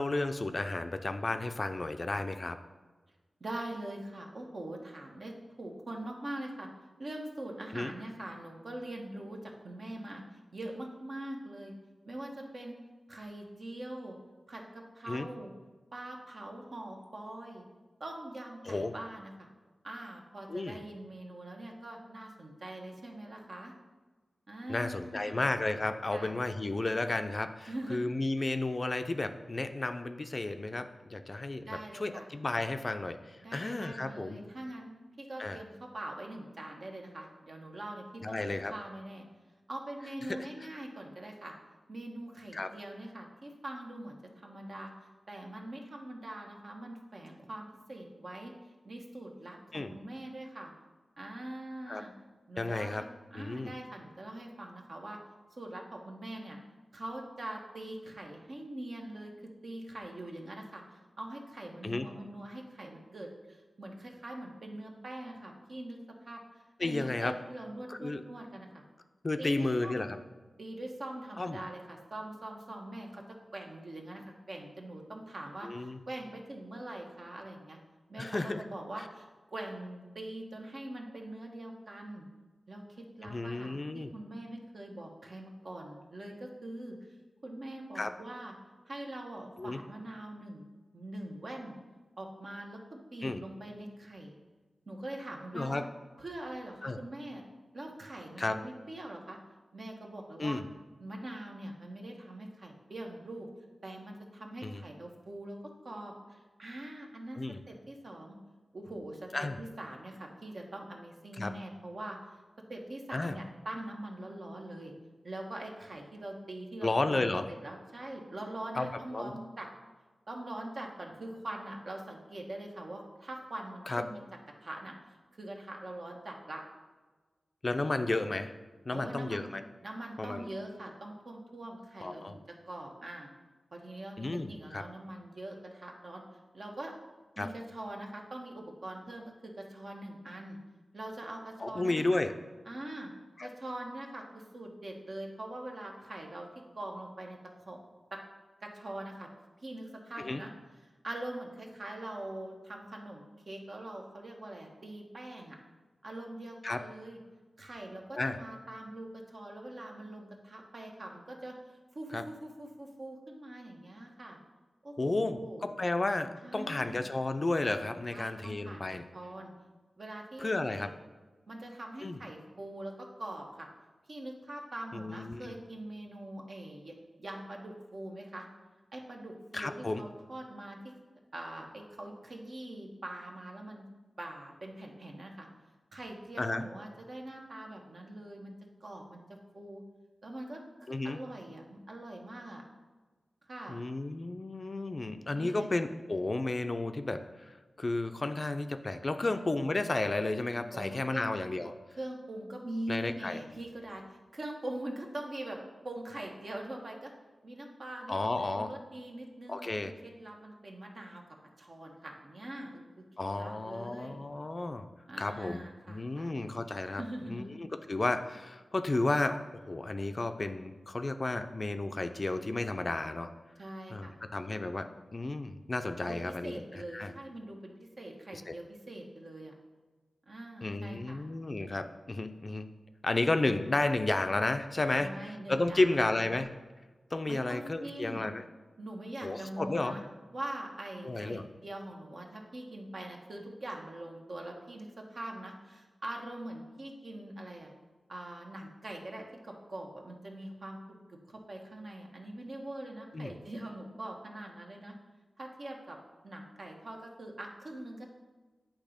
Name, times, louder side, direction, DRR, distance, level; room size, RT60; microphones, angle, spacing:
voice 1, 0.0-2.6 7.7-7.9 15.1-15.3 18.6-18.9 20.5-20.8 24.7-34.4 35.4-35.6 38.2-38.7 40.3-40.4 42.5-42.7 49.7-49.9 51.9-52.0 52.6-53.0 53.3-53.7 61.8-62.1 66.8-67.3 67.9-68.2 69.2-70.2 71.4-71.6 75.6-76.0 78.2-78.6 79.0-79.1 83.2-84.1 87.9-88.1 89.6-89.8 93.2-93.4 95.5-95.9 96.8-97.0 98.4-98.6 100.4-100.7 104.6-104.8 107.4-107.6 109.3-109.6 111.4-111.5 113.1-113.4 116.8-117.5 118.7-119.3 123.9-124.0 127.6-128.5 128.9-129.6 130.2-130.5 132.0-132.4 134.2-134.8 137.4-137.5 141.6-142.3 143.4-143.5 150.2-150.4 156.6-156.8 158.1-158.4 162.1-162.2 165.0-169.0 170.4-170.9 172.0-172.2 174.9-175.5 179.5-180.0 186.4-186.7 190.9-191.2 193.7-201.7 202.9-203.4 208.1-208.7 209.5-209.9 213.2-214.8 215.2-223.3 223.9-227.1 228.3-228.5 230.6-232.7 233.0-236.5 237.1-238.4 239.2-240.0 241.0-241.4 253.1-253.3, left 2 dB, 45° left, 8 dB, 0.4 m, -33 dB
voice 2, 3.4-6.7 7.0-10.2 10.5-11.7 12.0-12.8 13.1-14.1 14.5-15.5 15.9-17.6 18.0-19.5 19.8-23.7 24.5-25.4 26.1-26.3 27.6-28.0 31.3-32.3 33.4-39.2 39.7-41.5 41.9-44.9 45.3-48.5 48.8-50.7 51.2-52.1 52.5-53.1 53.3-55.2 55.6-56.6 56.9-66.4 66.8-68.8 69.4-70.1 70.6-77.8 78.1-82.3 82.7-87.0 87.4-88.5 88.9-90.7 90.9-91.8 92.2-94.4 94.9-95.8 96.2-97.4 97.7-99.4 99.7-100.6 101.0-103.5 103.8-105.6 105.8-107.4 107.7-108.4 108.7-109.3 109.6-112.2 112.7-114.9 115.2-119.7 120.3-124.2 124.6-124.9 125.4-126.6 128.9-129.5 129.8-133.3 133.7-136.2 136.5-136.9 137.4-140.6 140.9-142.2 142.7-143.1 143.4-146.5 146.7-147.4 147.7-147.8 148.1-148.2 148.6-149.3 149.6-150.5 151.0-155.6 156.0-157.2 157.6-161.6 161.9-164.4 164.8-165.6 166.4-167.0 168.1-168.8 169.1-169.5 170.0-170.9 171.5-173.7 174.1-178.5 178.9-180.8 181.3-183.8 184.2-185.5 185.9-188.5 188.8-189.2 189.5-189.8 190.2-192.6 193.5-193.8 195.3-195.7 199.2-199.4 200.7-201.3 202.0-205.6 205.8-207.1 207.4-211.2 211.6-212.8 213.4-214.2 215.1-216.4 217.0-217.6 223.6-224.2 226.0-229.6 230.3-231.3 234.9-236.3 237.3-238.3 238.8-240.0 240.3-247.7 248.1-255.0 255.4-256.0 256.2-258.0, right 1 dB, 65° right, 1 dB, 1.0 m, -43 dB
8.5 x 2.9 x 5.0 m, 1.3 s
cardioid pair, 55°, 0 cm